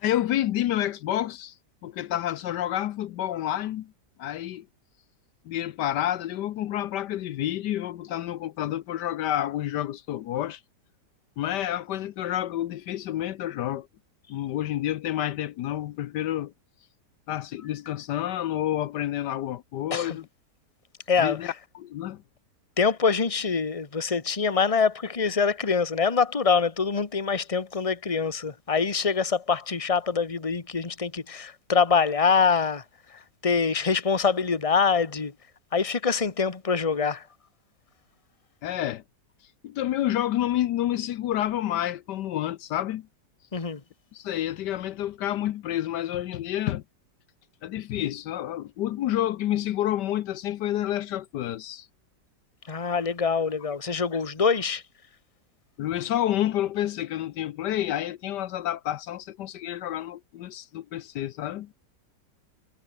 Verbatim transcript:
Aí eu vendi meu Xbox, porque tava, só jogava futebol online. Aí, dinheiro parado, eu digo, vou comprar uma placa de vídeo e vou botar no meu computador para jogar alguns jogos que eu gosto. Mas é uma coisa que eu jogo, dificilmente eu jogo. Hoje em dia não tem mais tempo, não. Eu prefiro estar descansando ou aprendendo alguma coisa. É, Vida é adulto, né? tempo a gente. Você tinha mais na época que você era criança, né? É natural, né? Todo mundo tem mais tempo quando é criança. Aí chega essa parte chata da vida aí que a gente tem que trabalhar, ter responsabilidade. Aí fica sem tempo pra jogar. É. E também os jogos não me, não me seguravam mais como antes, sabe? Uhum. Não sei, antigamente eu ficava muito preso, mas hoje em dia é difícil. O último jogo que me segurou muito assim foi The Last of Us. Ah, legal, legal. Você jogou os dois? Eu joguei só um pelo P C, que eu não tinha Play, aí tinha umas adaptações que você conseguia jogar no, no, no P C, sabe?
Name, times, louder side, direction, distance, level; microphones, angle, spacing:
voice 1, 0.0-1.5 1.8-3.9 4.2-4.7 5.5-10.6 11.4-13.9 14.3-16.5 17.3-20.3 21.2-22.2 38.6-39.0 39.6-43.1 44.1-46.8 47.6-51.9 55.8-61.7, left 12 dB, 75° left, 1.3 m, -29 dB
voice 2, 22.8-32.8 33.4-35.3 35.7-37.2 43.5-43.8 52.7-54.8, left 5 dB, 20° left, 1.4 m, -24 dB
omnidirectional pair, 1.9 m